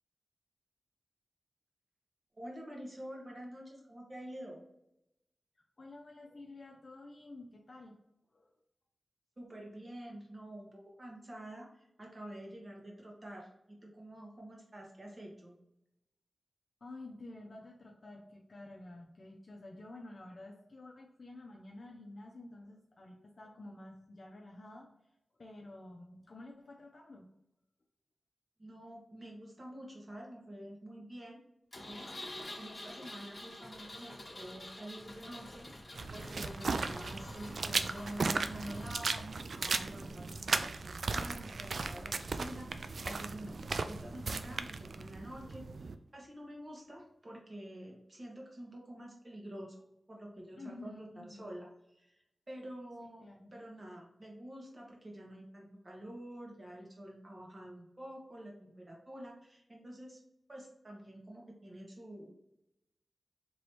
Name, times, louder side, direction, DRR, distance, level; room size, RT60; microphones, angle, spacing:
voice 1, 2.3-4.6 9.4-15.6 28.6-31.4 31.8-43.6 43.8-49.8 50.1-53.2 53.5-60.2 60.5-62.3, right 1 dB, 30° right, -2 dB, 1.3 m, -48 dB
voice 2, 5.8-8.0 8.3-8.5 16.8-25.1 25.4-27.3 50.6-51.5 53.2-53.5, left 2 dB, 50° left, 0 dB, 0.6 m, -50 dB
Engine, 31.7-39.2, left 1 dB, 30° left, 1.3 m, -48 dB
sound 1, 34.1-47.0 47.3-47.4, equal, 10° right, 0.6 m, -55 dB
sound 2, 35.9-45.9, right 4 dB, 70° right, 0.3 m, -37 dB
4.6 x 3.0 x 3.1 m, 0.86 s
wide cardioid pair, 120°, 0 cm